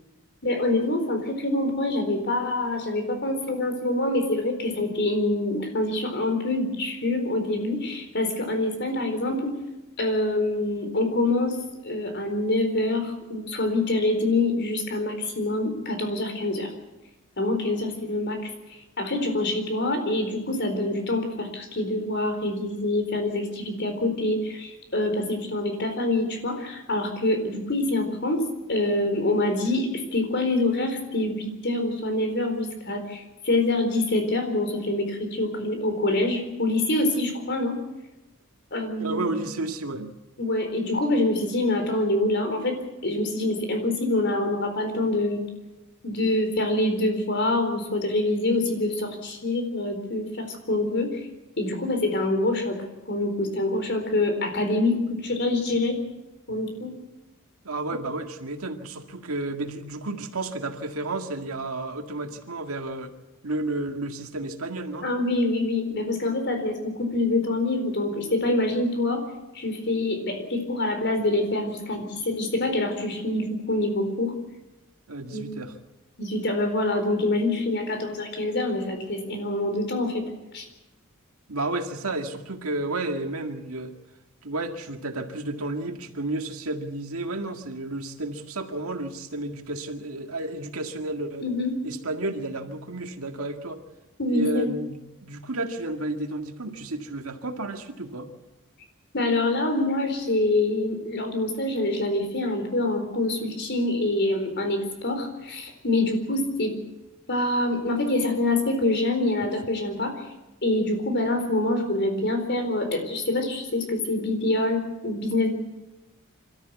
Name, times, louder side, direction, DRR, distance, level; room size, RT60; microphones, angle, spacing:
voice 1, 0.4-9.5 10.0-11.6 11.8-16.7 17.4-18.5 19.0-37.8 38.7-39.5 40.4-42.8 43.0-45.4 46.0-51.1 51.6-52.8 53.1-56.0 56.5-56.9 65.0-69.2 69.5-74.3 75.3-75.5 76.2-80.2 80.5-80.6 91.4-91.7 94.2-94.7 99.1-106.7 107.3-110.1 110.6-115.5, left 2 dB, 50° left, 6 dB, 4.2 m, -25 dB
voice 2, 39.0-40.1 57.6-63.1 63.4-65.1 75.1-75.7 81.5-84.0 84.4-91.4 91.8-93.8 94.3-98.3 109.4-109.5, right 2 dB, 85° right, 5 dB, 2.0 m, -32 dB
25.5 x 13.5 x 8.3 m, 1.0 s
head